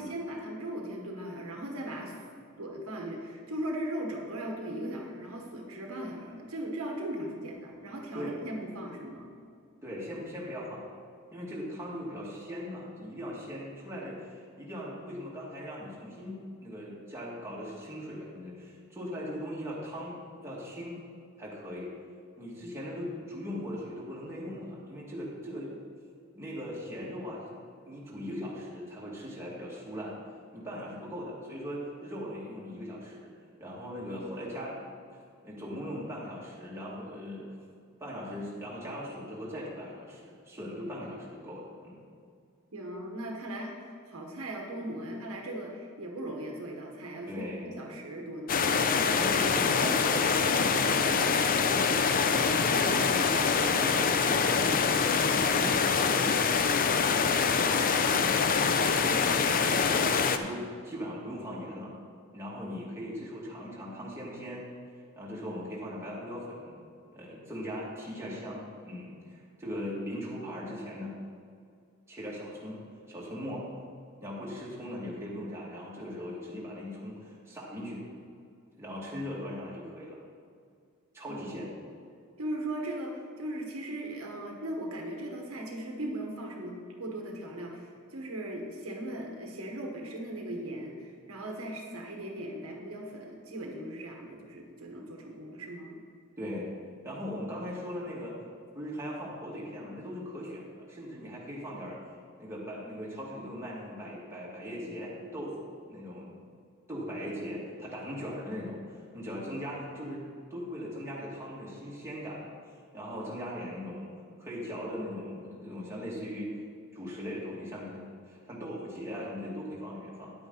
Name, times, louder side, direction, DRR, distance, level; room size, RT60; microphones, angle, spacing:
voice 1, 0.0-2.2 2.6-9.3 42.7-49.0 81.3-81.6 82.4-96.0, right 1 dB, 85° right, 1 dB, 1.4 m, -38 dB
voice 2, 9.8-10.8 11.3-21.0 21.4-21.9 22.4-25.7 26.3-27.5 27.8-30.1 30.5-33.3 33.6-34.9 35.4-37.5 38.0-42.0 47.3-47.8 49.1-58.5 58.9-60.0 60.3-61.9 62.3-64.7 65.2-66.8 67.1-71.2 72.1-72.8 73.1-73.6 74.2-78.0 78.8-80.2 81.1-81.7 96.4-96.7 97.0-98.3 98.7-102.0 102.4-106.4 106.9-110.2 110.5-112.6 112.9-114.1 114.4-116.5 116.9-120.3, equal, 15° right, -6 dB, 2.2 m, -39 dB
sound 1, 48.5-60.4, left 5 dB, 40° left, 0.5 m, -25 dB
10.0 x 8.7 x 4.0 m, 2.2 s
head